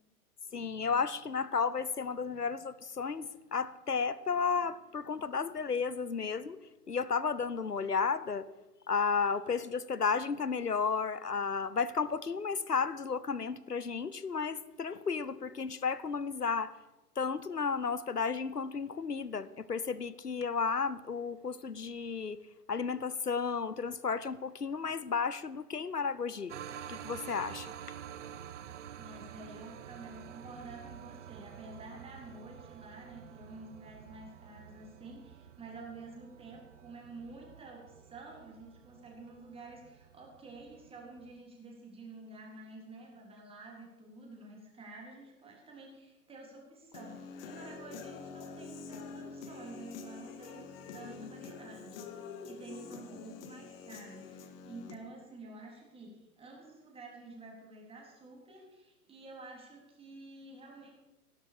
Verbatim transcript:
Sim, eu acho que Natal vai ser uma das melhores opções, até pela, por conta das belezas mesmo. E eu tava dando uma olhada, a- o preço de hospedagem tá melhor, a- vai ficar um pouquinho mais caro o deslocamento pra gente, mas tranquilo, porque a gente vai economizar tanto na, na hospedagem quanto em comida. Eu percebi que lá o custo de alimentação, transporte é um pouquinho mais baixo do que em Maragogi. O que que você acha? Mas aí eu também vou concordar com você. Apesar da noite lá, né, ter uns lugares mais caros assim, mas ao mesmo tempo, como é muita opção, a gente consegue nos lugares ok. Se algum dia a gente decidir num lugar mais, né, badalado e tudo, mais caro, a gente pode também ter essa opção. Em Maragogi a gente não tem tantas opções, né, igual eu falei, dando variedade. E tem um pouco mais caro. Então, assim, eu acho que ambos os lugares a gente vai aproveitar super e eu acho que realmente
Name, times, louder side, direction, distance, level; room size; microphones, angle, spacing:
voice 1, 0.5-6.6 6.9-8.5 8.9-16.8 17.2-22.4 22.7-26.5 26.9-27.7 51.2-51.3, left 5 dB, 90° left, 0.8 m, -33 dB
sound 1, 26.5-41.4, right 9 dB, 50° right, 0.9 m, -49 dB
voice 2, 29.0-50.7 50.9-60.9, right 3 dB, 10° right, 3.5 m, -50 dB
Human voice / Guitar, 46.9-54.9, left 5 dB, 40° left, 1.6 m, -46 dB
16.0 x 12.5 x 5.0 m
figure-of-eight pair, 105°, 46 cm